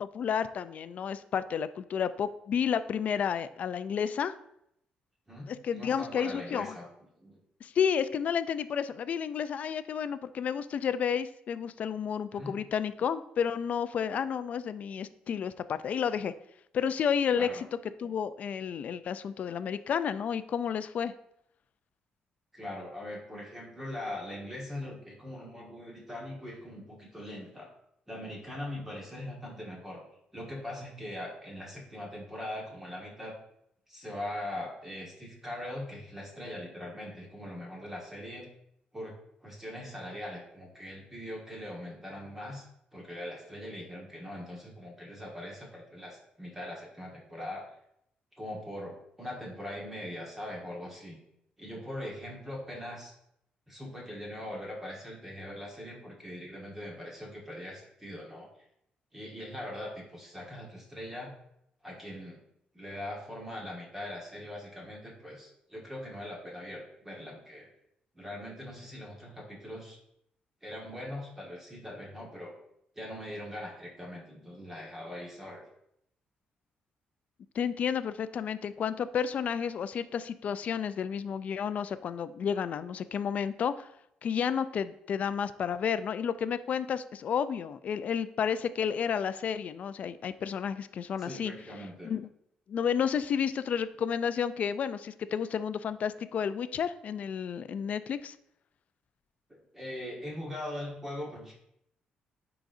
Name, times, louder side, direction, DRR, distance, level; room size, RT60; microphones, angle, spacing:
voice 1, 0.0-4.3 5.5-6.7 7.6-16.3 16.7-17.6 18.0-21.1 77.6-83.9 84.2-91.5 92.0-92.2 92.7-98.3, left 7 dB, 55° left, 13 dB, 0.3 m, -31 dB
voice 2, 5.3-6.9 7.1-7.4 12.3-12.6 17.3-17.6 22.5-27.7 28.1-30.0 30.3-33.3 33.9-38.5 38.9-39.2 39.4-42.7 42.9-47.7 48.4-51.2 51.6-53.1 53.7-58.5 59.1-61.3 61.8-62.4 62.7-67.7 68.1-70.0 70.6-72.5 73.0-75.6 91.2-92.1 99.5-101.5, left 1 dB, 10° right, -1 dB, 1.3 m, -41 dB
9.5 x 3.9 x 2.6 m, 0.76 s
cardioid pair, 115°, 3 cm